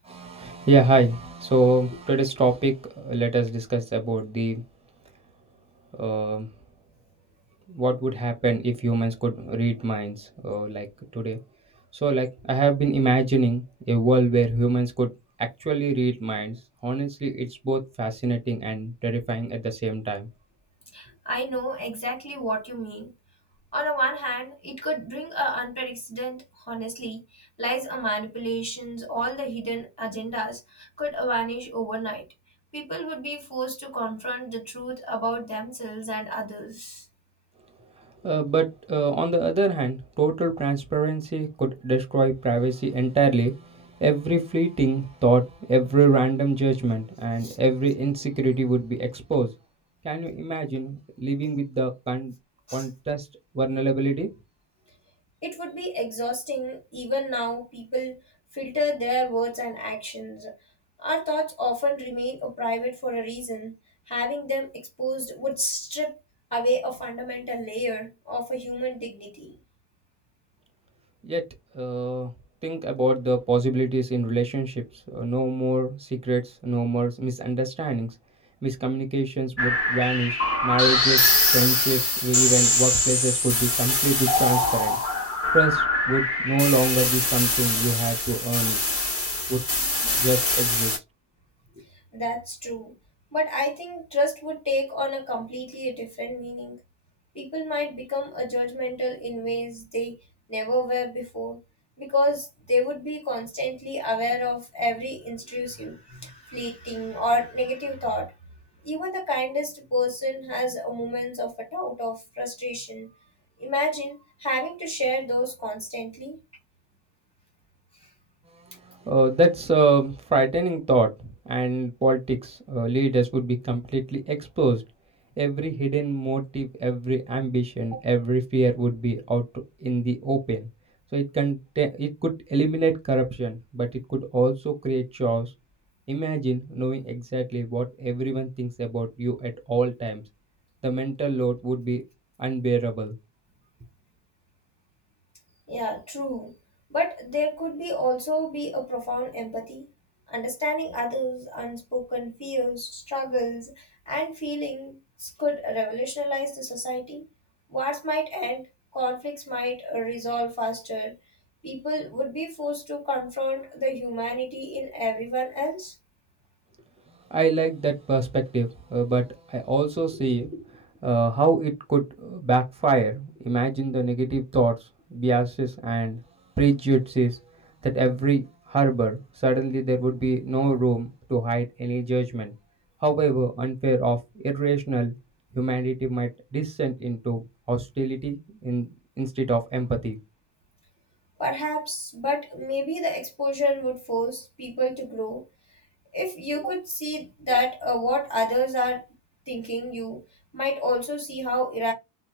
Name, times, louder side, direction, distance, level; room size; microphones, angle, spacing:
voice 1, 0.1-4.6 6.0-6.5 7.7-10.9 11.1-11.4 12.0-15.1 15.4-16.6 16.8-20.3 38.2-49.5 50.0-52.3 52.7-53.3 53.5-54.3 71.2-71.4 71.7-72.3 72.6-74.8 75.1-78.1 78.6-81.3 81.5-85.0 85.5-88.8 89.5-89.6 90.0-91.0 91.8-91.9 118.7-121.1 121.5-124.8 125.4-129.5 129.8-130.7 131.1-135.5 136.1-140.2 140.8-142.0 142.4-143.1 167.3-174.8 175.1-176.2 176.6-177.4 177.8-182.5 183.0-184.2 184.4-185.1 185.5-190.2, right 3 dB, 15° right, 0.6 m, -24 dB
voice 2, 20.9-23.1 23.7-32.3 32.7-37.0 47.4-47.6 52.7-52.9 55.4-58.2 58.5-60.5 61.0-63.7 64.1-66.1 66.5-69.5 92.1-92.9 93.3-96.8 97.3-100.1 100.5-101.6 102.0-108.3 108.8-113.1 113.6-116.4 127.9-128.0 145.7-146.5 146.9-149.9 150.3-157.2 157.7-158.6 158.9-161.1 161.6-165.9 191.4-195.4 196.1-199.0 199.5-200.2 200.5-201.9, equal, 10° left, 1.6 m, -29 dB
sound 1, 79.6-91.0, left 2 dB, 30° left, 1.4 m, -23 dB
2.7 x 2.3 x 2.8 m
cardioid pair, 130°, 48 cm